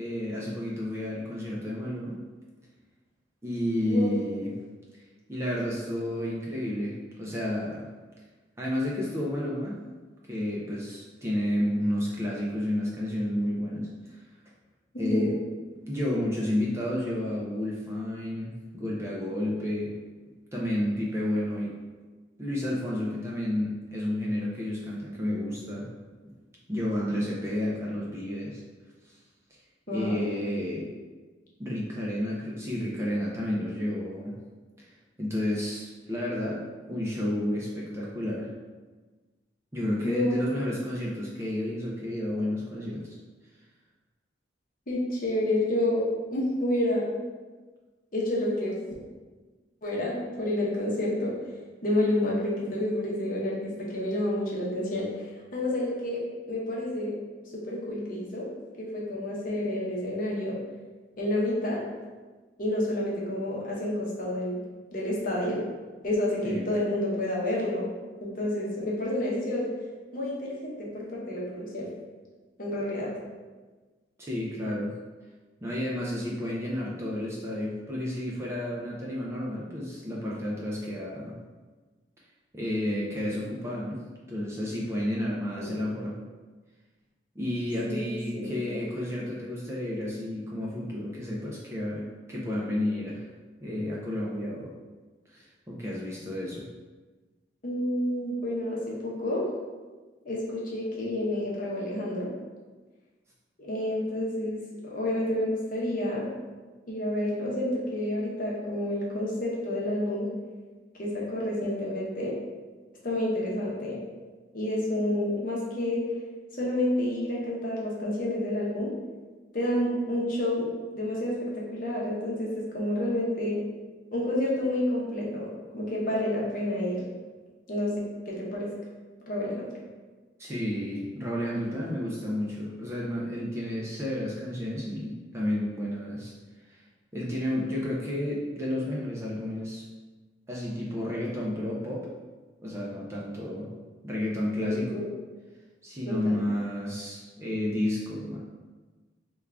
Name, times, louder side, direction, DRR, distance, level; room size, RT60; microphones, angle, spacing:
voice 1, 0.0-2.2 3.4-4.5 5.3-6.9 7.2-7.8 8.6-9.8 10.3-14.2 15.0-15.3 15.9-19.9 20.5-21.7 22.4-25.9 26.2-26.3 26.7-28.6 29.0-29.2 29.9-30.9 31.6-34.3 35.2-38.5 39.7-43.2 66.4-66.7 74.2-74.9 75.6-81.3 82.5-84.0 84.3-86.2 87.4-92.0 92.3-93.3 93.6-94.7 95.3-96.6 130.4-136.3 136.7-136.8 137.1-139.8 140.5-142.1 142.6-143.7 144.0-145.0 145.8-148.4, left 1 dB, 15° right, -4 dB, 0.4 m, -31 dB
voice 2, 3.8-4.4 14.9-15.3 29.9-30.3 40.0-40.5 44.9-46.0 46.3-47.1 48.1-48.8 49.8-51.3 51.8-55.1 55.5-57.1 57.5-58.5 58.8-60.6 61.2-61.8 62.6-64.6 64.9-65.6 66.0-67.9 68.2-69.7 70.1-71.9 72.6-73.1 85.6-85.8 87.9-88.9 97.6-99.5 100.2-102.3 103.6-106.3 106.9-110.3 111.0-112.4 113.0-114.0 114.5-116.1 116.6-118.9 119.5-120.7 120.9-123.6 124.1-127.0 127.7-127.9 128.3-128.7 129.3-129.7 144.6-145.1 146.1-146.4, left 1 dB, 45° left, -4 dB, 0.8 m, -29 dB
3.5 x 2.3 x 3.4 m, 1.3 s
head